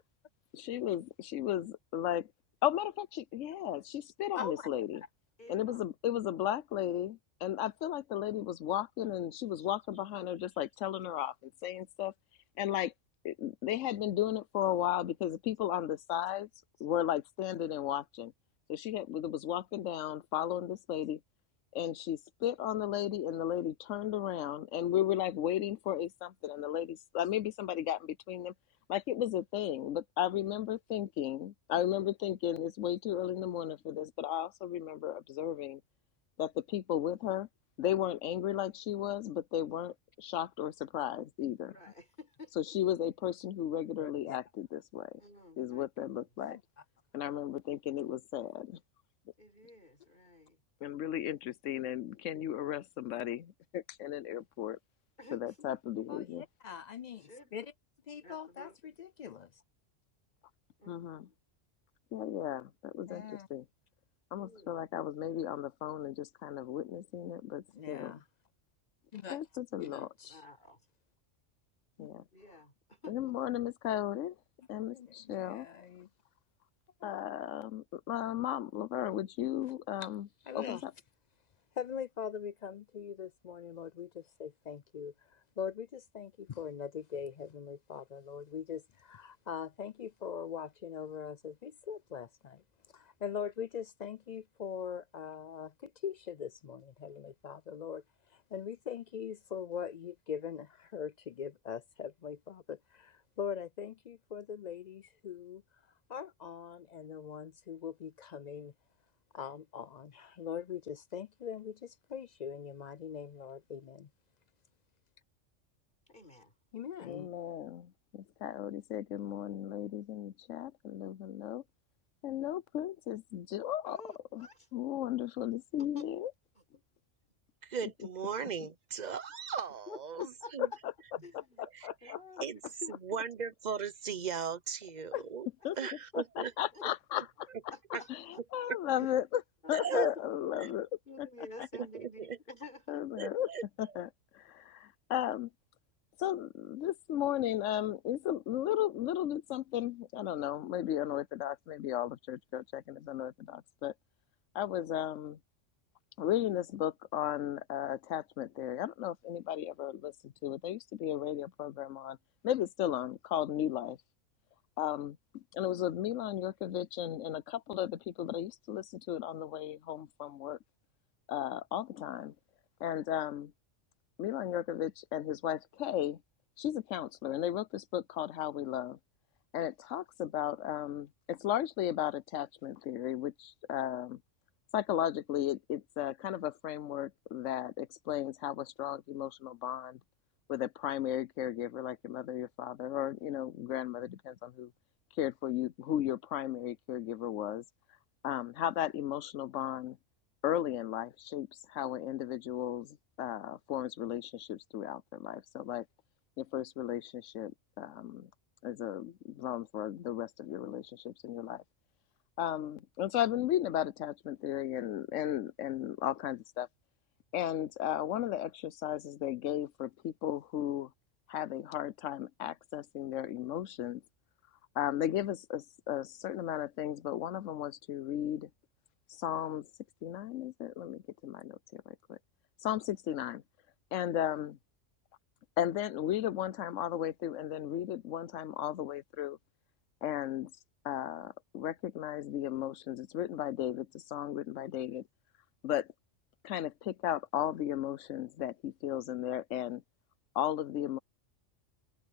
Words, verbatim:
She was she was like, oh, matter of fact, she yeah, she spit on Oh this my lady, god. and it was a Ew. it was a black lady, and I feel like the lady was walking, and she was walking behind her, just like telling her off and saying stuff, and like it- they had been doing it for a while because the people on the sides were like standing and watching. So she had was walking down, following this lady, and she spit on the lady, and the lady turned around, and we were like waiting for a something, and the lady, like maybe somebody got in between them, like it was a thing. But I remember thinking, I remember thinking it's way too early in the morning for this, but I also remember observing that the people with her, they weren't angry like she was, but they weren't shocked or surprised either. Right. So she was a person who regularly Yeah. acted this way, Oh is my what that looked like. And I remember thinking it was sad It is, right. and really interesting. And can you arrest somebody in an airport for that type of Well, behavior? yeah. I mean, Should spitting on people, absolutely. that's ridiculous. hmm Yeah, yeah, that was Yeah. interesting. I almost feel like I was maybe on the phone and just kind of witnessing it, but still, Yeah. Too much. that was a Too lot. much. Wow. Yeah. Yeah. Good morning, Miss Coyote and Miss Michelle. Yeah. Um, uh, Mom, Laverne, would you um I open will. us up? Heavenly Father, we come to you this morning, Lord. We just say thank you. Lord, we just thank you for another day, Heavenly Father. Lord, we just uh, thank you for watching over us as we slept last night. And Lord, we just thank you for uh, Katisha this morning, Heavenly Father, Lord. And we thank you for what you've given her to give us, Heavenly Father. Lord, I thank you for the ladies who are on and the ones who will be coming um, on. Lord, we just thank you and we just praise you in your mighty name, Lord. Amen. Amen. Amen. Amen. Miss Coyote said, "Good morning, ladies in the chat. Hello, hello, hello, Princess Oh, Doll. Wonderful to see you Good morning, dolls. It's wonderful to see y'all too. there." I love it. I love it. yes, indeed. I love it. um, so this morning, um, it's a little, little bit something. I don't know, maybe unorthodox. Maybe all of Church Girl Checking is unorthodox, but I was um reading this book on uh, attachment theory. I don't know if anybody ever listened to it. There used to be a radio program on, maybe it's still on, called New Life. Um, and it was with Milan Jurkovic and, and a couple other people, but I used to listen to it on the way home from work uh, all the time. And um, Milan Jurkovic and his wife, Kay, she's a counselor, and they wrote this book called How We Love. And it talks about, um, it's largely about attachment theory, which um, psychologically, it, it's a, kind of a framework that explains how a strong emotional bond with a primary caregiver, like your mother, your father, or, you know, grandmother, depends on who cared for you, who your primary caregiver was, um, how that emotional bond early in life shapes how an individual's uh, forms relationships throughout their life. So, like, your first relationship um, is a run for the rest of your relationships in your life. Um, and so I've been reading about attachment theory and, and, and all kinds of stuff. And uh, one of the exercises they gave for people who have a hard time accessing their emotions, um, they give us a, a certain amount of things, but one of them was to read Psalm sixty-nine, is it? Let me get to my notes here right quick. Psalm sixty-nine. And um, and then read it one time all the way through, and then read it one time all the way through, and uh, recognize the emotions. It's written by David. It's a song written by David, but kind of pick out all the emotions that he feels in there and all of the emotions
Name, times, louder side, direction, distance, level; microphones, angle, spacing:
voice 1, 0.5-2.3 2.6-5.0 5.5-12.1 12.6-12.9 13.2-16.5 16.8-18.3 18.7-21.2 21.7-28.5 28.9-35.8 36.4-37.5 37.8-41.8 42.6-45.2 45.6-46.6 47.1-48.8 50.8-54.8 55.3-56.5 60.9-61.3 62.1-63.7 64.3-68.1 69.3-70.1 72.0-72.2 72.5-72.6 73.1-74.4 74.7-75.7 77.0-80.3 80.5-80.9 117.0-121.6 122.2-124.0 124.3-126.3 130.2-130.3 130.6-130.7 131.3-132.4 135.1-135.2 135.6-135.8 136.1-137.7 138.1-139.4 139.7-141.3 141.6-141.7 142.9-143.5 143.8-145.5 146.2-153.9 154.5-155.4 156.2-162.2 162.4-164.0 164.8-170.6 171.3-172.4 172.8-173.5 174.2-176.2 176.6-179.0 179.5-184.2 184.7-190.0 190.5-194.7 195.1-197.6 198.2-200.0 200.4-205.9 206.4-208.3 208.6-211.6 212.4-216.7 217.3-220.9 221.3-224.0 224.7-228.5 229.1-229.7 230.0-232.2 232.6-233.4 233.9-234.6 235.6-239.4 240.0-240.5 240.8-245.1 245.6-245.9 246.4-249.8 250.3-251.0, left 12 dB, 85° left, 1.0 m, -35 dB
voice 2, 4.4-4.7 44.0-44.4 46.4-46.6 56.1-57.7 58.1-59.6 63.1-63.5 67.7-68.2 69.1-69.4 69.8-70.4 72.0-72.1 74.9-76.1 77.0-77.1 80.0-80.1 80.5-80.8 81.8-92.6 92.9-98.0 98.3-105.6 106.1-108.7 109.3-114.1 116.7-117.3, left 8 dB, 65° left, 0.4 m, -42 dB
voice 3, 5.4-5.9 9.6-9.7 10.4-10.5 39.7-39.8 41.7-42.8 45.2-46.3 49.4-50.6 55.2-55.8 57.1-57.5 58.2-58.8 60.8-61.3 64.4-64.8 70.3-70.8 72.3-73.3 116.1-116.5 123.8-124.7 125.8-126.1 126.5-126.8 129.7-130.8 131.2-131.7 132.0-133.2 135.6-136.8 137.7-138.4 139.0-139.1 139.6-140.1 140.6-140.7 141.1-143.0, left 3 dB, 45° left, 6.2 m, -51 dB
voice 4, 127.6-130.7 131.7-132.1 132.4-132.6 132.9-135.5 135.8-136.5 137.9-138.0 138.7-138.8 139.7-140.1 140.5-140.7 141.7-142.4 143.2-143.6, right 6 dB, 40° right, 0.9 m, -37 dB
omnidirectional pair, 1.3 m